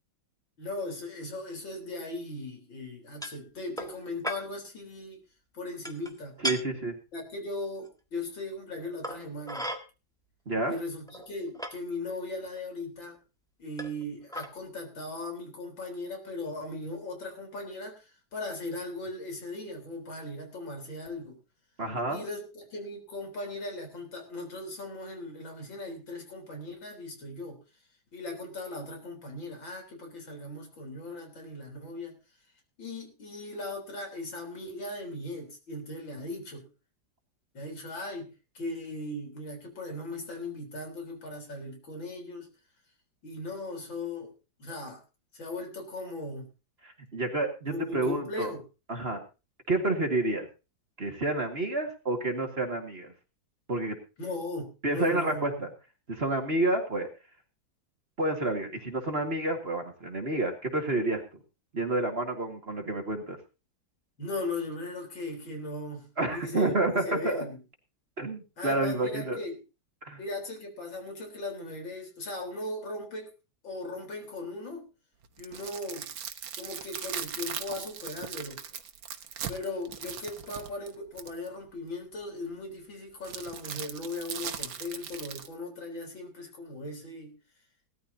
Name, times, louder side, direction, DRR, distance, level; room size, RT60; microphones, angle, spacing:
voice 1, 0.6-5.2 5.5-6.4 7.1-9.7 10.7-13.2 13.6-21.4 22.1-27.6 28.1-32.2 32.8-36.7 37.5-42.5 43.2-44.3 44.6-45.0 45.3-46.5 47.7-48.6 54.2-55.5 64.2-67.6 68.6-69.5 70.2-73.3 73.6-74.9 75.4-76.1 76.6-78.6 79.5-87.3, left 2 dB, 75° left, 3 dB, 4.6 m, -38 dB
sound 1, 3.2-3.4 3.8-4.0 4.2-4.4 5.8-6.1 6.4-6.6 7.9-8.0 9.0-9.8 10.7-10.8 11.1-11.7 12.6-12.7 13.8-14.0 14.3-14.5, equal, ahead, 1.4 m, -35 dB
voice 2, 6.4-6.9 10.5-10.7 21.8-22.2 46.8-48.5 48.9-49.2 49.7-50.5 51.0-53.1 53.7-54.0 54.8-55.7 56.1-57.1 58.2-61.4 61.7-63.4 66.2-67.5 68.2-69.4 70.0-70.2, right 2 dB, 30° right, 3 dB, 2.2 m, -29 dB
sound 2, 75.2-81.5 83.2-85.5, right 8 dB, 75° right, 1.8 m, -39 dB
18.5 x 13.5 x 2.8 m, 0.30 s
omnidirectional pair, 2.1 m